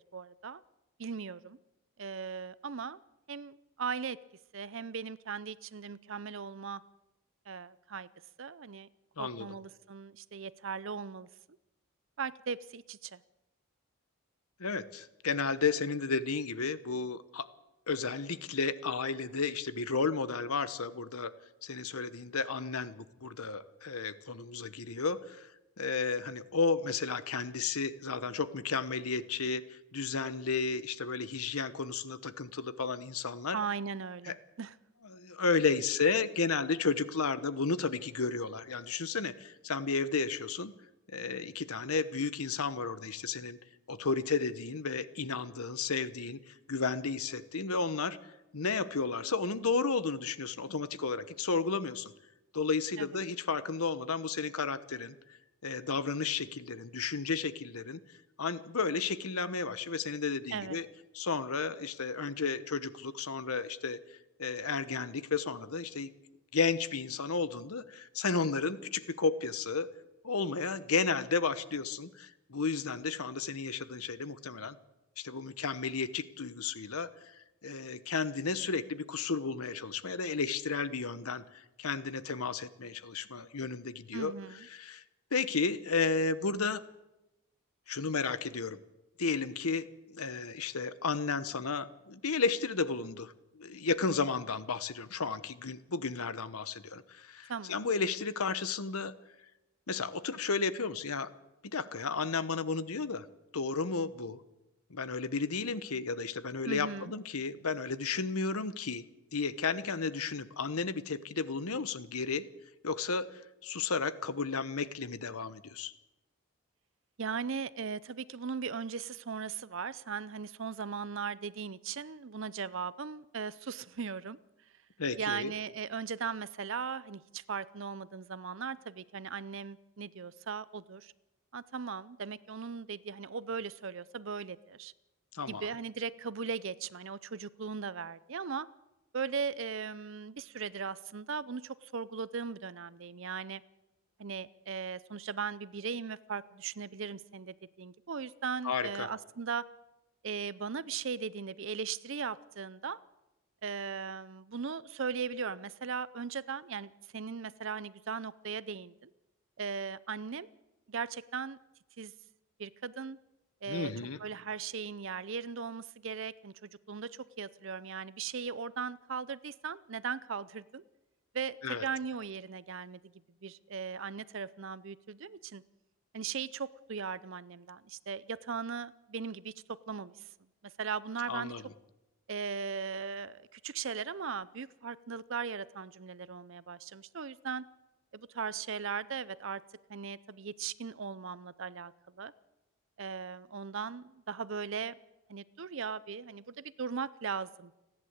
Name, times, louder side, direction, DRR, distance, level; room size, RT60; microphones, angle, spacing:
voice 1, 0.1-0.6 1.0-1.6 2.0-3.0 3.3-4.2 4.5-6.8 7.5-8.1 8.4-8.9 9.2-11.3 12.2-13.2 33.5-34.7 53.0-53.1 60.5-60.8 84.1-84.7 97.5-97.9 106.7-107.1 117.2-124.4 125.2-131.1 131.5-134.9 135.5-138.7 139.1-143.6 144.2-149.6 150.2-153.0 153.6-159.1 159.6-160.5 160.9-161.6 162.0-162.1 162.6-163.2 163.6-163.9 164.2-170.8 171.3-173.0 173.4-175.6 176.1-179.5 179.9-180.3 180.8-181.5 182.3-187.7 188.1-189.6 189.9-191.9 192.2-192.3 193.0-194.9 195.3-197.7, right 6 dB, 60° right, 19 dB, 0.6 m, -38 dB
voice 2, 9.2-9.5 14.6-17.5 17.9-21.3 21.6-25.5 25.8-33.6 34.2-34.3 35.1-40.7 41.1-43.6 43.9-46.4 46.7-48.2 48.5-52.1 52.5-55.1 55.6-58.0 58.4-60.9 61.1-64.0 64.4-66.1 66.5-69.9 70.2-74.8 75.2-77.3 77.6-84.3 84.7-85.0 85.3-86.8 87.9-88.8 89.2-99.1 99.9-101.3 101.6-103.2 103.5-104.4 104.9-109.0 109.3-112.5 112.8-115.9 125.0-125.5 135.3-135.7 148.6-149.1 163.7-164.2 171.6-171.8 181.3-181.6, left 4 dB, 90° left, 15 dB, 1.0 m, -33 dB
29.5 x 11.0 x 8.2 m, 0.98 s
head